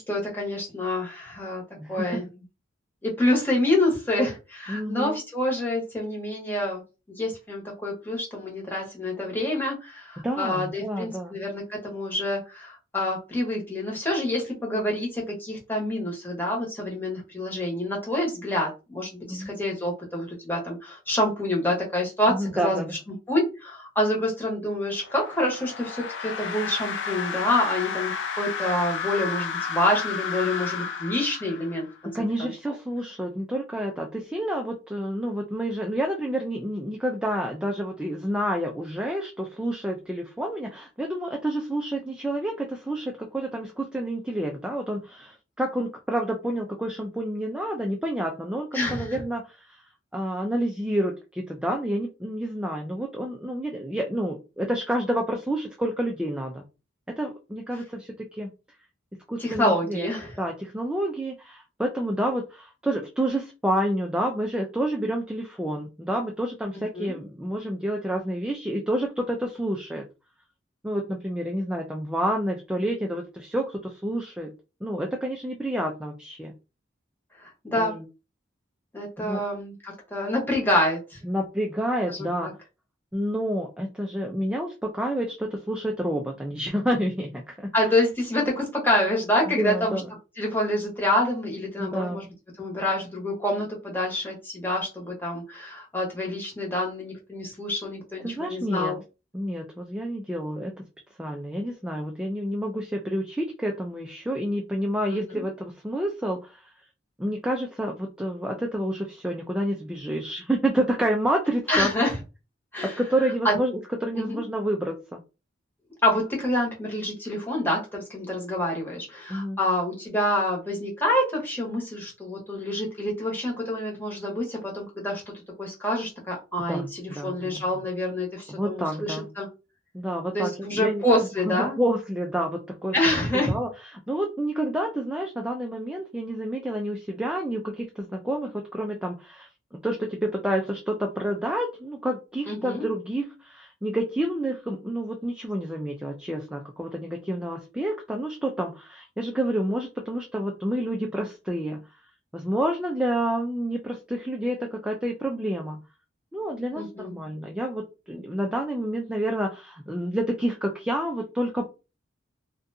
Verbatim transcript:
Что это, конечно, а, такое и плюсы, и минусы, но Мгм. всё же, тем не менее, есть в нём такой плюс, что мы не тратим на это время. Да, А, да и, в да, принципе, да. наверно, к этому уже, а, привыкли. Но всё же, если поговорить о каких-то минусах, да, вот современных приложений, на твой взгляд, может быть, Мгм. исходя из опыта, вот у тебя там с шампунем, да, такая ситуация, Мгм. казалось бы, Да-да-да. шампунь, а с другой стороны, думаешь: "Как хорошо, что всё-таки это был шампунь", да, а не там какой-то более, может быть, важный или более, может быть, личный элемент в Так конце они же всё концов. слушают, не только это. Ты сильно вот, э, ну, вот мы же ну, я, например, ни ни никогда, даже вот и зная уже, что слушает телефон меня, но я думаю, это же слушает не человек, это слушает какой-то там искусственный интеллект, да. Вот он, как он, к правда, понял, какой шампунь мне надо, непонятно, но он как-то, наверно, а, анализирует какие-то данные, я не не знаю. Но вот он, ну, мне я ну, это ж каждого прослушать, сколько людей надо. Это, мне кажется, всё-таки искусственный Технологии. интеллект, да, технологии. Поэтому, да, вот тоже в ту же спальню, да, мы же тоже берём телефон, да, мы тоже там всякие Мгм. можем делать разные вещи, и тоже кто-то это слушает. Ну, вот, например, я не знаю, там в ванной, в туалете, это вот это всё кто-то слушает. Ну, это, конечно, неприятно вообще. Да, И Ну это, м, как-то напрягает, Напрягает, скажем да. так. Но это же меня успокаивает, что это слушает робот, а не человек. А, то есть ты себя так успокаиваешь, да, когда Да, там да. что телефон лежит рядом или ты, наоборот, Да. может быть, его там убираешь в другую комнату подальше от себя, чтобы там, а, твои личные данные никто не слушал, никто Ты ничего не знаешь, знал? нет. Нет, вот я не делаю это специально. Я не знаю, вот я не не могу себя приучить к этому ещё и не понимаю, есть ли в Мгм. этом смысл. Мне кажется, вот в от этого уже всё, никуда не сбежишь. Это такая матрица, от которой А невозможно из которой Мгм. невозможно выбраться. А вот ты, когда, например, лежит телефон, да, ты там с кем-то разговариваешь, Мгм. а у тебя возникает вообще мысль, что вот он лежит, или ты вообще на какой-то момент можешь забыть, а потом, когда что-то такое скажешь, такая: "Ай, Да, да, телефон да. лежал, наверно, это всё Вот там так, да. услышится". Да, вот То так. есть Я уже я не после, да? после, да, вот такое, что ты сказала. Ну вот никогда, ты знаешь, на данный момент я не заметила ни у себя, ни у каких-то знакомых, вот кроме там то, что тебе пытаются что-то продать, ну, каких-то Мгм. других негативных, м, ну, вот ничего не заметила, честно, какого-то негативного аспекта. Ну, что там, я же говорю, может, потому что вот мы люди простые. Возможно, для непростых людей это какая-то и проблема. Ну, а для нас Мгм. нормально. Я вот на данный момент, наверно, м, для таких, как я, вот только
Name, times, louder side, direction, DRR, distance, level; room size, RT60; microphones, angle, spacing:
voice 1, 0.0-1.6 1.9-2.2 3.0-6.8 7.2-22.8 23.3-32.5 48.7-49.2 59.4-60.3 66.7-67.2 77.4-78.0 78.9-81.2 82.1-82.5 87.7-90.0 90.4-92.2 92.6-99.0 105.1-105.4 111.7-112.1 112.7-113.0 113.4-113.6 114.2-114.4 116.0-125.2 125.6-129.5 130.3-131.8 132.9-133.6 142.5-142.8 156.7-157.1, left 1 dB, 10° left, -3 dB, 0.9 m, -27 dB
voice 2, 1.8-2.2 4.7-5.2 10.2-11.4 19.3-19.5 22.3-22.9 32.1-49.8 50.1-56.6 57.2-58.5 59.3-60.1 60.4-70.0 70.8-74.5 74.8-76.5 77.7-78.0 79.2-79.4 81.2-82.5 83.1-87.7 89.6-90.1 91.8-92.3 98.2-99.0 99.3-100.9 101.2-106.7 107.2-111.9 112.8-115.2 119.3-119.6 126.7-127.6 128.5-129.3 129.9-131.0 131.5-132.9 133.5-139.5 139.8-151.8 152.3-155.8 156.3-161.7, right 1 dB, 5° right, 1 dB, 0.3 m, -29 dB
sound 1, 24.9-32.0, left 6 dB, 70° left, 0.4 m, -32 dB
2.5 x 2.2 x 2.6 m, 0.29 s
head